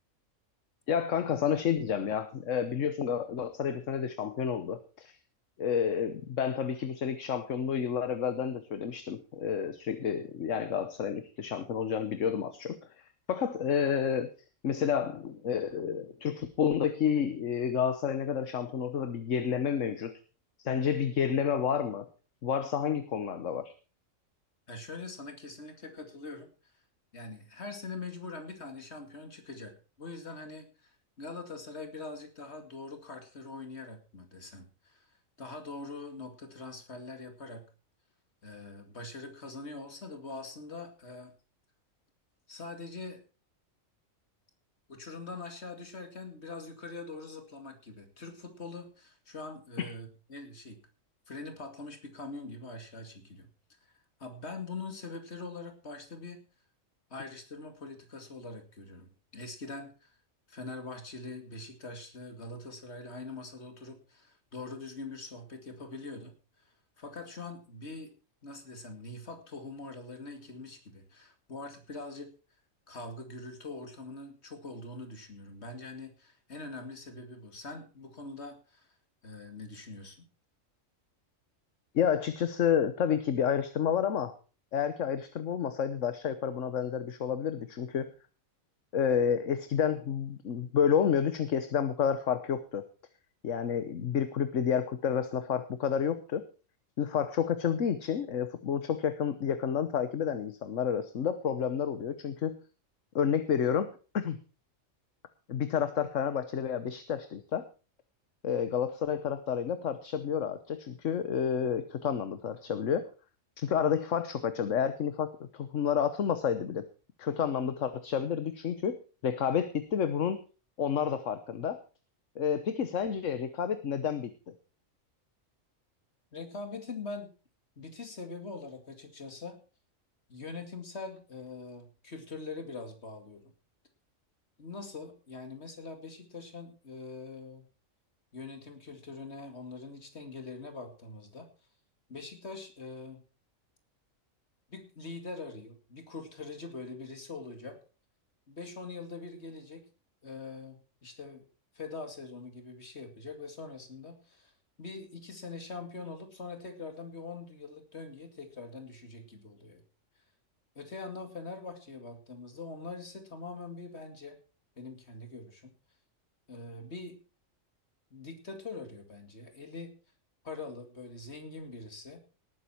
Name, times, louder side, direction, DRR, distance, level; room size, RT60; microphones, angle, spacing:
voice 1, 0.9-5.2 5.6-14.3 14.6-20.1 20.6-22.1 22.4-23.7 49.8-49.9 81.9-84.3 84.7-88.1 88.9-92.8 93.4-96.4 97.0-102.5 103.1-104.4 105.5-107.7 108.4-113.0 113.6-116.8 117.2-119.0 119.2-120.4 120.8-121.8 122.4-124.3, left 8 dB, 70° left, 11 dB, 1.3 m, -30 dB
voice 2, 24.7-26.5 27.1-30.9 31.2-35.1 35.4-37.6 38.4-41.3 42.5-43.2 44.9-50.9 51.3-53.5 54.2-56.4 57.1-60.1 60.5-66.3 67.0-68.1 68.4-72.3 72.9-78.9 79.2-80.3 126.3-127.3 127.8-129.6 130.3-133.5 134.6-137.6 138.3-141.5 142.1-143.2 144.7-147.8 148.5-149.9 150.2-151.5 151.7-154.5 154.8-159.8 160.8-164.4 164.8-165.7 166.5-167.2 168.1-170.0 170.4-172.3, left 3 dB, 55° left, 6 dB, 2.6 m, -43 dB
18.5 x 9.4 x 4.5 m, 0.35 s
omnidirectional pair, 1.4 m